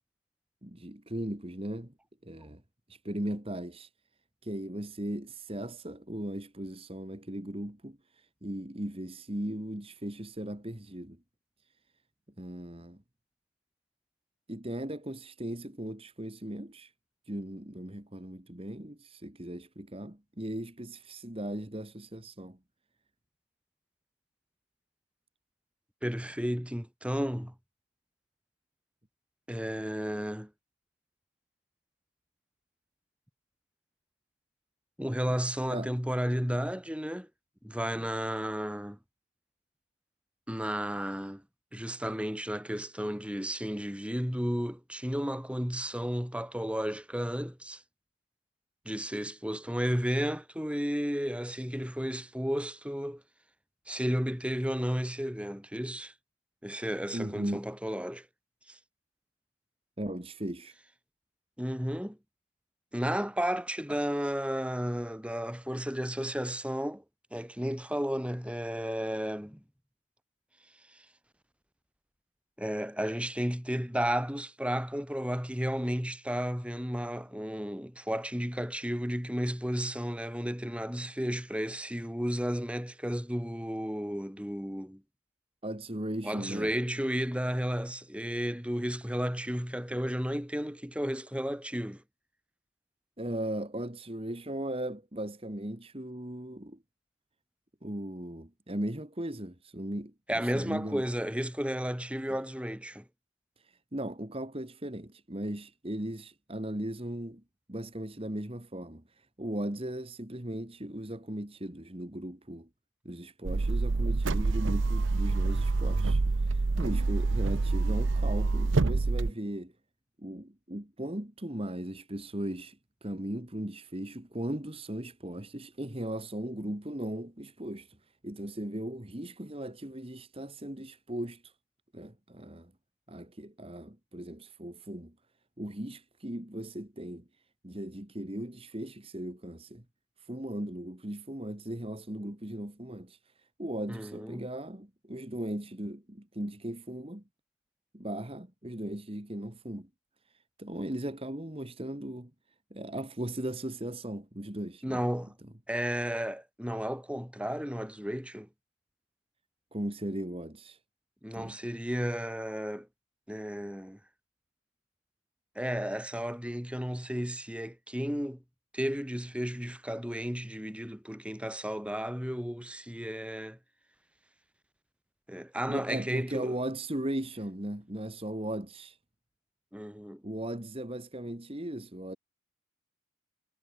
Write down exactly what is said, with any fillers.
de clínicos, né? É, experimentais, que aí você cessa o- a exposição naquele grupo e, e vê se o desfecho será perdido. Ah, e tem ainda a consistência com outros conhecimentos, que eu não me recordo muito bem, se você quiser explicar, e a especificidade da associação. Perfeito. Então, é, com relação à Ah, temporalidade, né? Vai na, na justamente na questão de se o indivíduo tinha uma condição patológica antes de ser exposto a um evento e assim que ele foi exposto, se ele obteve ou não esse evento, isso? Esse, essa condição uhum, patológica. é o desfecho. Uhum. Na parte da, da força de associação, é que nem tu falou, né? É, é, a gente tem que ter dados para comprovar que realmente está havendo uma, um forte indicativo de que uma exposição leva a um determinado desfecho. Para isso se usa as métricas do, do Odds ratio, odds né? ratio e, da, rela- e do risco relativo, que até hoje eu não entendo o que que é o risco relativo. É, odds ratio é basicamente o, o... É a mesma coisa, se não me, É a se não me mesma engano. coisa, risco relativo e odds ratio. Não, o cálculo é diferente, mas eles analisam basicamente da mesma forma. O odds é simplesmente os acometidos no grupo dos expostos e os acometidos do grupo dos não expostos. O risco relativo é um cálculo que você vai ver o, o quanto mais as pessoas caminham para um desfecho quando são expostas em relação a um grupo não exposto. Então você vê o risco relativo de estar sendo exposto, né, a, a, que- a, por exemplo, se for o fumo, o risco que você tem de adquirir o desfecho, que seria o câncer, fumando no grupo de fumantes em relação ao grupo de não fumantes. O ódio você vai Uhum. pegar os doentes do, de quem fuma, barra os doentes de quem não fuma. Então, eles acabam mostrando é, a força da associação, os dois, né? Não, Então, é, não é o contrário no odds ratio. como seria o odds? Não Então, seria. É, é, essa ordem que eu não sei se é quem teve o desfecho de ficar doente dividido por quem tá saudável ou se é. é- ah, não, não, é é que aí porque é o tu. odds ratio, né? Não é só o odds. Uhum. O odds é basicamente isso.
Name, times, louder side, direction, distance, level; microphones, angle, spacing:
voice 1, 0.6-1.9 2.2-2.6 2.9-3.9 4.4-11.2 12.4-13.0 14.5-16.9 17.3-22.6 35.7-35.9 57.1-57.6 60.0-60.7 85.6-86.7 93.2-96.8 97.8-101.0 103.6-107.4 107.7-112.7 113.1-119.7 120.2-122.8 123.0-128.0 128.2-131.5 131.9-132.7 133.1-135.1 135.6-137.2 137.6-139.8 140.2-147.2 147.9-149.9 150.3-152.3 152.7-155.0 159.7-160.8 161.3-161.6 175.7-179.0 180.2-182.2, right 1 dB, 25° right, 1.9 m, -38 dB
voice 2, 26.0-27.5 29.5-30.5 35.0-37.3 37.6-39.0 40.5-41.4 41.7-47.8 48.8-53.2 53.9-56.1 56.6-58.3 58.7-58.8 61.6-62.2 62.9-67.0 67.3-69.6 70.9-71.0 72.6-85.0 86.2-92.0 100.3-103.1 143.9-144.5 154.8-155.3 155.7-158.5 161.2-162.9 163.3-164.0 165.5-168.4 168.7-173.6 175.3-176.5 179.7-180.2, equal, 5° right, 3.3 m, -33 dB
sound 1, 113.4-119.3, right 3 dB, 70° right, 0.7 m, -27 dB
head